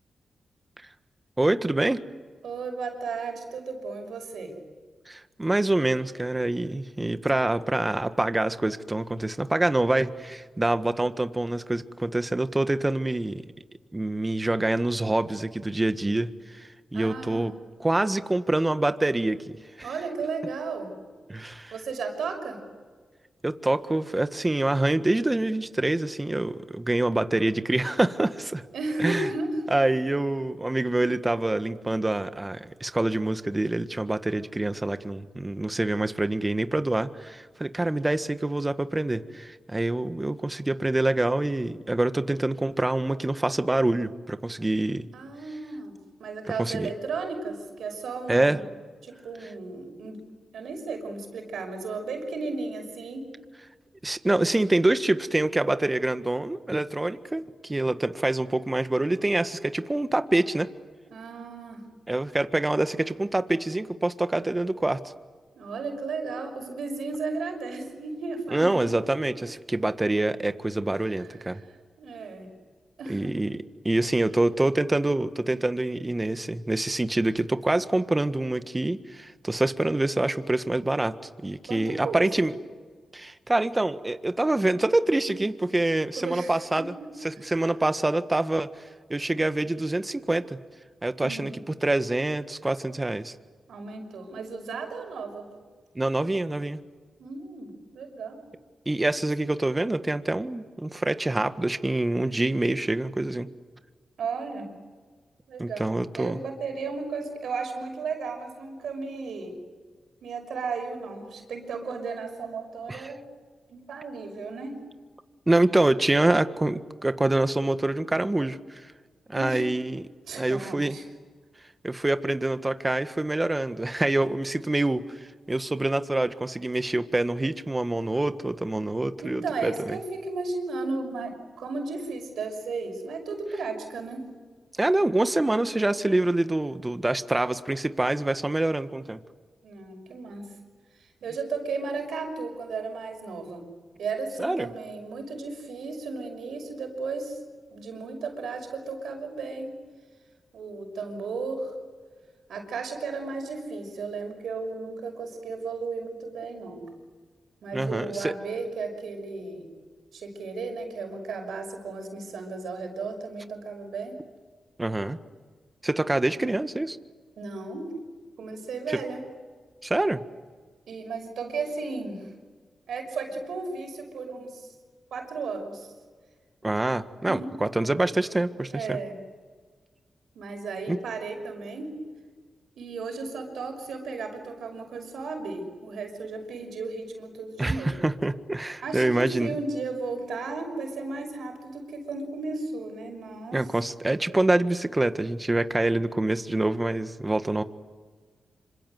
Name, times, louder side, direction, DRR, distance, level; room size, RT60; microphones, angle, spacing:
voice 1, 1.4-2.0 5.1-13.4 13.9-17.5 17.8-19.9 21.3-21.7 23.4-28.6 29.0-29.3 29.7-45.1 46.6-46.9 48.3-48.6 54.0-60.7 62.1-65.0 68.5-71.6 73.1-81.1 81.4-82.5 83.1-86.9 87.2-90.6 91.0-93.3 95.9-96.8 98.8-103.5 105.6-106.4 112.9-113.1 115.5-118.9 119.3-120.0 120.4-121.0 121.8-125.0 125.5-130.0 134.8-139.2 144.4-144.7 157.7-158.3 164.8-165.2 165.8-167.0 169.8-170.2 176.6-179.0 180.9-181.0 187.6-189.6 193.5-197.6, right 2 dB, 20° right, 10 dB, 1.6 m, -26 dB
voice 2, 2.4-4.6 16.9-17.5 19.8-20.9 21.7-22.6 28.7-29.6 45.1-45.9 46.2-48.6 49.0-50.2 50.5-53.3 61.1-61.8 65.6-68.8 71.6-71.7 72.0-72.5 73.0-73.3 81.7-82.2 86.2-87.1 87.4-87.5 91.2-91.5 93.7-95.5 97.2-98.4 104.2-104.7 105.5-105.9 106.2-109.5 110.2-113.2 113.7-114.7 119.3-119.7 120.3-121.0 129.2-134.2 139.6-140.4 141.2-143.6 144.0-147.4 147.7-149.7 150.5-151.7 152.5-156.8 157.6-159.7 160.1-164.1 167.4-167.9 168.4-169.2 170.9-172.2 172.9-174.7 175.1-175.9 177.3-177.5 178.7-179.1 180.3-181.9 182.8-187.9 188.8-193.6, right 4 dB, 85° right, 4 dB, 6.0 m, -34 dB
27.0 x 26.0 x 8.1 m, 1.5 s
cardioid pair, 60°, 0 cm